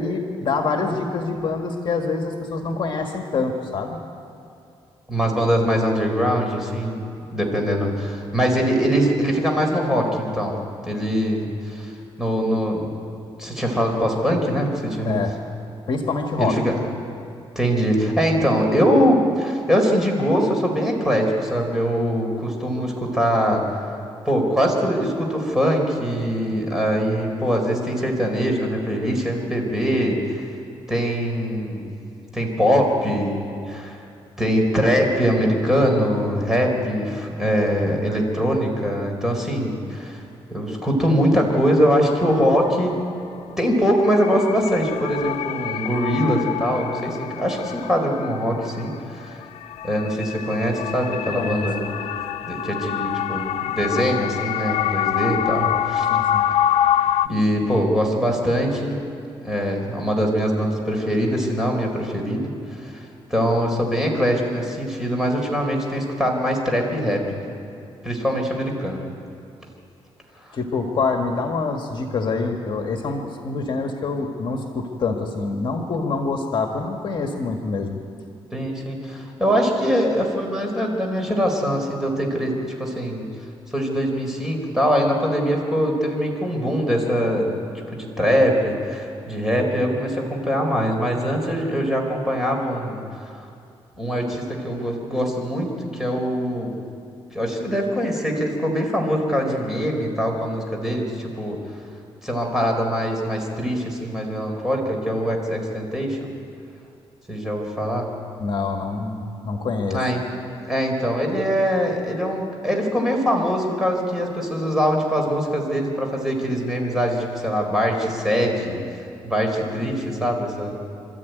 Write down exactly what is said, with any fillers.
ele dá várias dicas de bandas que às vezes as pessoas não conhecem tanto, sabe? Umas bandas mais underground, assim, dependendo. Mas ele, ele, ele fica mais no rock, então. Ele. No, no... Você tinha falado pós-punk, né? Você tinha... É, principalmente rock. Ele fica... Entendi. É, então, eu, eu assim, de gosto, eu sou bem eclético, sabe? Eu costumo escutar, pô, quase tudo, escuto funk, aí, pô, às vezes tem sertanejo na minha playlist, M P B, tem, tem pop, tem trap americano, rap, é, eletrônica, então, assim, eu escuto muita coisa, eu acho que o rock tem pouco, mas eu gosto bastante, por exemplo, Gorillaz e tal, não sei se, acho que se enquadra como rock, sim. É, não sei se você conhece, sabe? Aquela banda que é de, tipo, desenho, assim, né? dois D e tal. E, pô, eu gosto bastante. É uma das minhas bandas preferidas, se não minha preferida. Então, eu sou bem eclético nesse sentido, mas ultimamente tenho escutado mais trap e rap, principalmente americano. Tipo, pai, me dá umas dicas aí. Eu, esse é um, um dos gêneros que eu não escuto tanto, assim. Não por não gostar, porque eu não conheço muito mesmo. Sim, sim. Eu acho que é, foi mais da, da minha geração, assim, de eu ter crescido, tipo assim, sou de dois mil e cinco e tal, aí na pandemia ficou, teve meio que um boom dessa, tipo, de trap, de rap, aí eu comecei a acompanhar mais. Mas antes eu já acompanhava um, um artista que eu gosto muito, que é o... Eu acho que você deve conhecer, que ele ficou bem famoso por causa de meme e tal, com a música dele, de tipo, ser uma parada mais, mais triste, assim, mais melancólica, que é o XXXTentacion. Você já ouviu falar? Não, não, não conheço. Ah, é, então, ele é, ele é um, ele ficou meio famoso por causa que as pessoas usavam, tipo, as músicas dele pra fazer aqueles memes, tipo, sei lá, Bart sad, Bart triste, sabe? Essa,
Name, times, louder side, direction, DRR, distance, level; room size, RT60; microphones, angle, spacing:
voice 1, 0.0-4.0 15.0-15.3 15.9-16.6 51.3-51.7 56.1-56.4 70.5-78.0 108.4-110.0, left 4 dB, 50° left, 3 dB, 1.8 m, -25 dB
voice 2, 5.1-7.0 7.3-10.5 10.9-12.9 13.4-15.2 16.4-16.7 17.5-23.9 24.2-30.4 30.9-31.9 32.3-34.0 34.4-40.2 40.5-43.0 43.6-49.4 49.8-52.0 52.4-56.1 57.2-59.0 59.4-63.0 63.3-67.4 68.0-69.0 70.5-70.6 78.5-83.3 83.7-93.4 94.0-96.7 97.3-101.6 102.2-106.3 107.3-108.1 109.9-110.2 110.6-118.8 119.2-120.7, equal, 5° right, 1 dB, 4.4 m, -22 dB
sound 1, 41.5-41.6 41.9-57.3, left 11 dB, 85° left, 0.6 m, -26 dB
26.0 x 13.5 x 9.4 m, 2.5 s
cardioid pair, 110°, 10 cm